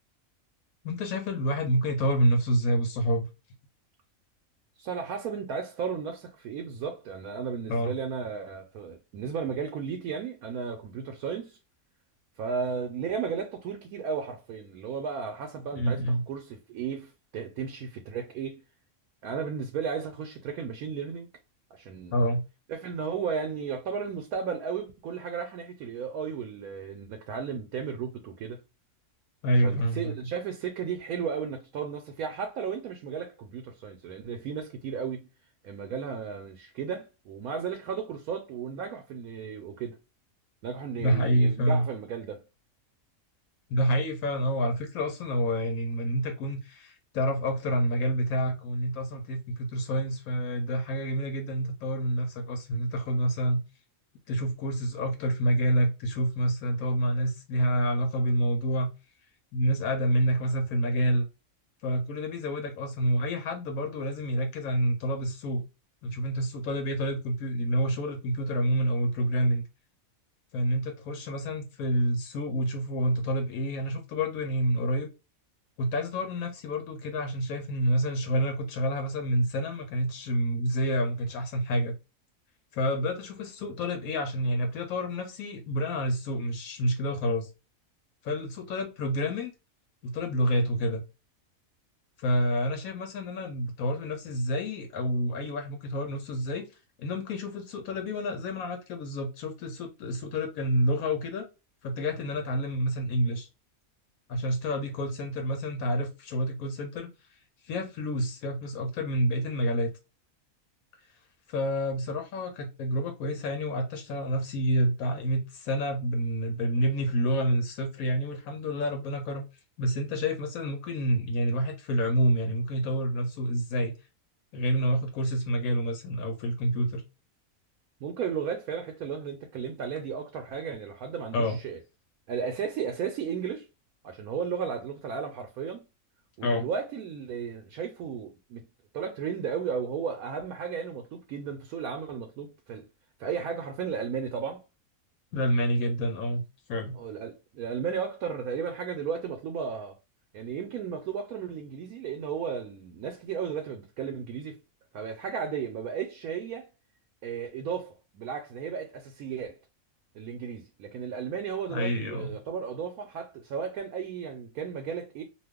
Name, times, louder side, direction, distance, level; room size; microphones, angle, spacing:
voice 1, 0.8-3.3 7.7-8.0 15.7-16.2 22.1-22.5 29.4-30.1 41.0-41.9 43.7-53.6 54.3-58.9 59.5-61.3 61.8-65.7 66.0-69.6 70.5-75.1 75.8-82.0 82.7-87.5 88.2-89.5 90.0-91.0 92.2-96.7 97.0-101.5 101.8-103.5 104.3-107.1 107.6-109.9 111.5-119.4 119.8-123.9 124.5-127.0 131.3-131.6 136.4-136.6 145.3-146.4 146.7-147.0 161.7-162.4, equal, 80° left, 1.1 m, -28 dB
voice 2, 4.8-11.6 12.4-18.6 19.2-21.3 21.7-22.2 22.7-28.6 29.6-35.3 35.6-40.0 40.6-42.4 128.0-131.8 132.3-133.7 134.0-135.8 136.4-138.7 138.9-142.9 143.2-144.6 147.0-150.0 150.3-154.6 154.9-156.7 157.2-159.6 160.1-165.2, right 6 dB, 90° right, 1.1 m, -34 dB
2.5 x 2.3 x 3.4 m
omnidirectional pair, 1.5 m